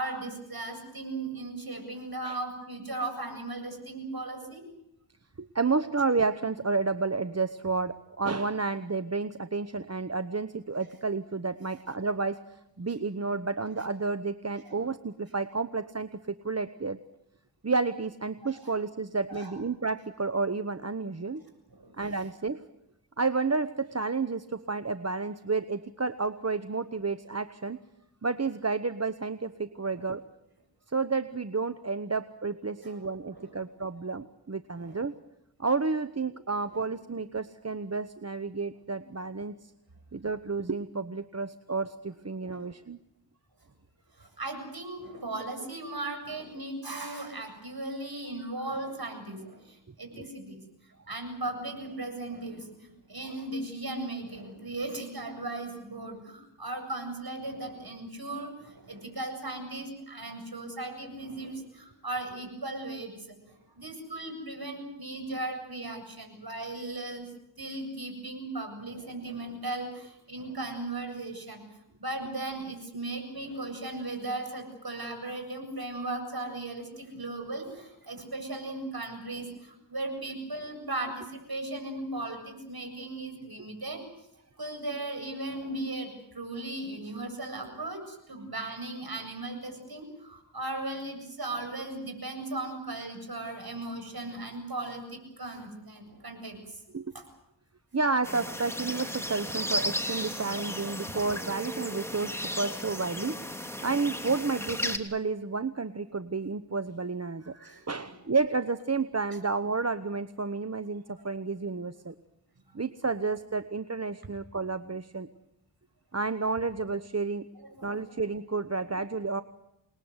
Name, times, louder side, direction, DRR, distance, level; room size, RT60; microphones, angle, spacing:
voice 1, 0.0-4.6 18.4-18.7 19.3-19.5 21.7-21.9 32.8-33.0 33.3-33.5 34.8-35.0 36.7-36.8 42.4-42.7 44.2-50.6 51.1-63.4 63.8-67.3 67.6-71.6 72.0-84.0 84.6-96.8 97.1-97.2 107.5-108.1 117.6-118.1, right 2 dB, 55° right, 5 dB, 7.8 m, -37 dB
voice 2, 5.4-12.4 12.8-17.0 17.6-21.4 22.0-22.6 23.2-27.8 28.2-30.2 30.9-35.1 35.6-39.7 40.1-43.0 50.2-50.3 96.9-97.1 97.9-103.4 103.8-112.1 112.7-115.3 116.1-117.5 117.8-119.4, right 4 dB, 35° right, 10 dB, 1.0 m, -31 dB
sound 1, 98.2-105.0, equal, 5° left, 3.0 m, -35 dB
28.0 x 20.5 x 8.1 m, 0.83 s
cardioid pair, 40°, 45 cm